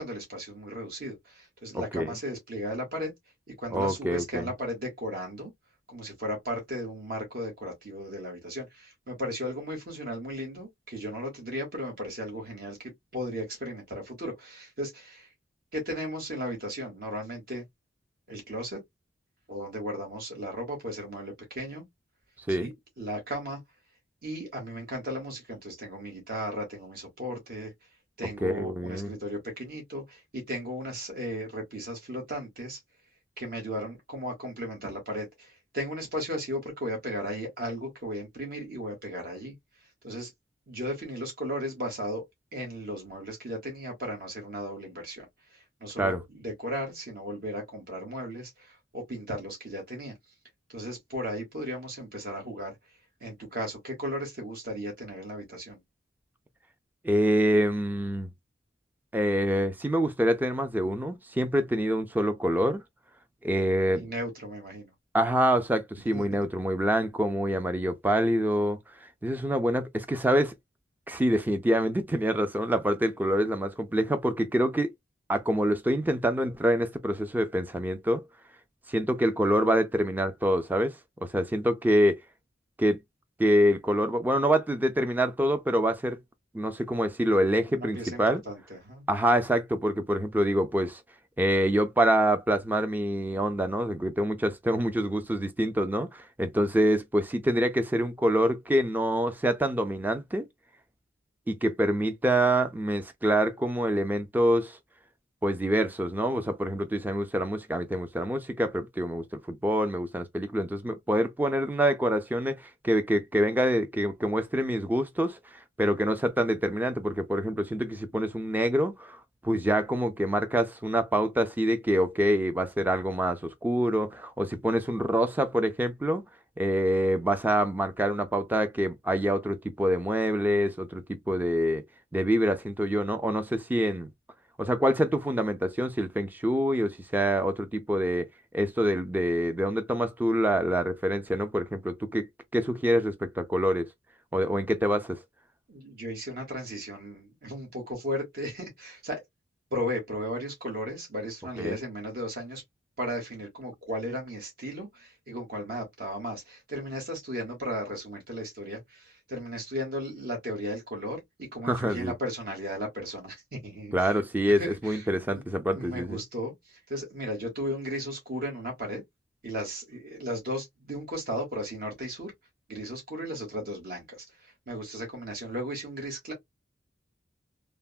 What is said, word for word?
cuando el espacio es muy reducido. Entonces la Ok, cama se despliega de la pared y cuando la ok, subes ok. queda en la pared decorando como si fuera parte de un marco decorativo de la habitación. Me pareció algo muy funcional, muy lindo, que yo no lo tendría, pero me parece algo genial que podría experimentar a futuro. Entonces, ¿qué tenemos en la habitación? Normalmente el closet o donde guardamos la ropa, puede ser un mueble pequeño, Sí, ¿sí? La cama y a mí me encanta la música, entonces tengo mi guitarra, tengo mi soporte, ok, tengo muy un bien. escritorio pequeñito y tengo unas eh, repisas flotantes que me ayudaron como a complementar la pared. Tengo un espacio vacío porque voy a pegar ahí algo que voy a imprimir y voy a pegar allí. Entonces, yo definí los colores basado en los muebles que ya tenía para no hacer una doble inversión. No solo Claro, decorar, sino volver a comprar muebles o pintar los que ya tenía. Entonces, por ahí podríamos empezar a jugar. En tu caso, ¿qué colores te gustaría tener en la habitación? Em, eh, sí me gustaría tener más de uno. Siempre he tenido un solo color. Eh, El neutro, me imagino. ajá, exacto, sí, muy neutro, muy blanco, muy amarillo pálido. Esa es una buena. Es que, ¿sabes? Sí, definitivamente tenías razón. La parte del color es la más compleja porque creo que, a como lo estoy intentando entrar en este proceso de pensamiento, siento que el color va a determinar todo, ¿sabes? O sea, siento que, que, que el color, va- bueno, no va a de- determinar todo, pero va a ser, no sé cómo decirlo, el eje Una pieza principal. importante, ajá. Ajá, exacto, porque por ejemplo digo, pues eh, yo para plasmar mi onda, ¿no? De que tengo muchas, tengo muchos gustos distintos, ¿no? Entonces, pues sí tendría que ser un color que no sea tan dominante y que permita mezclar como elementos pues diversos, ¿no? O sea, por ejemplo, tú dices, a mí me gusta la música, a mí también me gusta la música, pero te digo, me gusta el fútbol, me gustan las películas, entonces me- poder poner una decoración eh, que, que, que venga de, que, que muestre mis gustos, pero que no sea tan determinante, porque, por ejemplo, siento que si pones un negro, pues ya como que marcas una pauta así de que, ok, va a ser algo más oscuro, o si pones un rosa, por ejemplo, eh, vas a marcar una pauta que haya otro tipo de muebles, otro tipo de, de vibra, siento yo, ¿no? O no sé si en o sea, ¿cuál sea tu fundamentación? Si el Feng Shui o si sea otro tipo de esto de, de, de dónde tomas tú la, la referencia, ¿no? Por ejemplo, ¿tú qué, qué sugieres respecto a colores? ¿O, o en qué te basas? Yo hice una transición un poco fuerte. O sea, probé, probé varios colores, varias Ok, tonalidades en menos de dos años para definir como cuál era mi estilo y con cuál me adaptaba más. Terminé hasta estudiando, para resumirte la historia, terminé estudiando la teoría del color y cómo influye en la sí, personalidad de la persona. claro, sí, es, es muy interesante esa parte, Me sí, sí. gustó. Entonces, mira, yo tuve un gris oscuro en una pared y las, eh, las dos de un costado, por así norte y sur, gris oscuro y las otras dos blancas. Me gustó esa combinación. Luego hice un gris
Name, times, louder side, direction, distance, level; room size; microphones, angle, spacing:
voice 1, 0.0-3.1 3.5-5.5 5.9-15.3 15.7-17.6 18.3-18.8 19.5-21.8 22.6-23.6 24.2-27.7 28.2-32.8 33.4-39.5 40.0-40.3 40.7-42.2 42.5-50.1 50.7-52.7 53.2-55.8 63.9-64.9 66.1-66.4 87.7-89.0 145.7-149.2 149.7-152.6 153.0-164.2 164.6-165.4 165.7-169.0 169.4-172.3 172.7-176.3, equal, 55° right, 1.2 m, -35 dB
voice 2, 1.7-2.1 3.7-4.5 22.5-22.7 28.4-29.1 46.0-46.2 57.0-58.3 59.1-62.8 63.4-64.0 65.1-68.8 69.2-70.5 71.1-74.9 75.3-78.2 78.9-80.9 81.3-82.2 82.8-83.0 83.4-86.2 86.5-88.4 89.1-91.0 91.4-100.5 101.5-104.8 105.4-126.2 126.6-131.8 132.1-134.1 134.6-138.3 138.5-142.3 142.5-143.9 144.3-145.2 151.6-151.8 161.7-162.1 163.9-166.2, equal, 10° right, 0.4 m, -26 dB
3.3 x 2.1 x 2.2 m
head